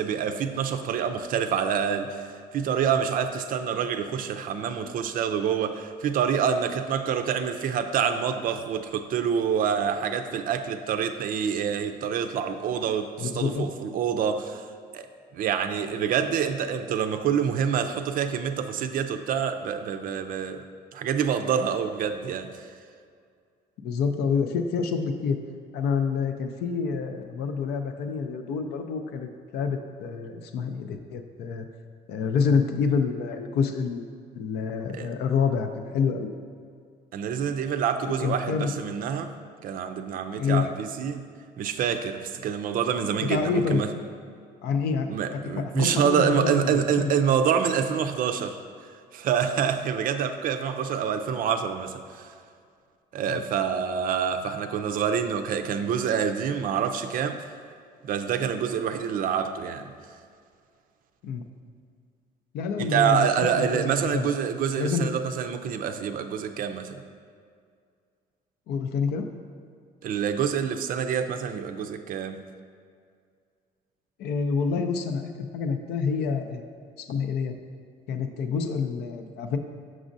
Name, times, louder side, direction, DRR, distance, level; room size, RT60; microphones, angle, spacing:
voice 1, 0.0-2.3 2.5-14.7 14.9-15.1 15.3-20.6 20.9-22.5 34.9-35.1 37.1-39.3 39.6-41.2 41.6-43.9 45.1-48.6 49.1-52.3 53.1-57.4 58.0-59.9 62.8-67.0 70.0-72.5, right 7 dB, 55° right, 8 dB, 0.4 m, -27 dB
voice 2, 13.2-13.6 23.8-25.4 25.7-31.7 32.1-34.0 34.3-36.3 38.2-38.7 40.4-40.7 43.2-43.9 44.6-47.1 53.3-53.4 61.2-61.4 62.5-64.3 64.8-65.1 68.7-69.3 74.2-76.6 77.0-77.5 78.1-79.6, left 5 dB, 75° left, 7 dB, 0.5 m, -27 dB
6.1 x 6.1 x 2.6 m, 2.2 s
cardioid pair, 110°, 17 cm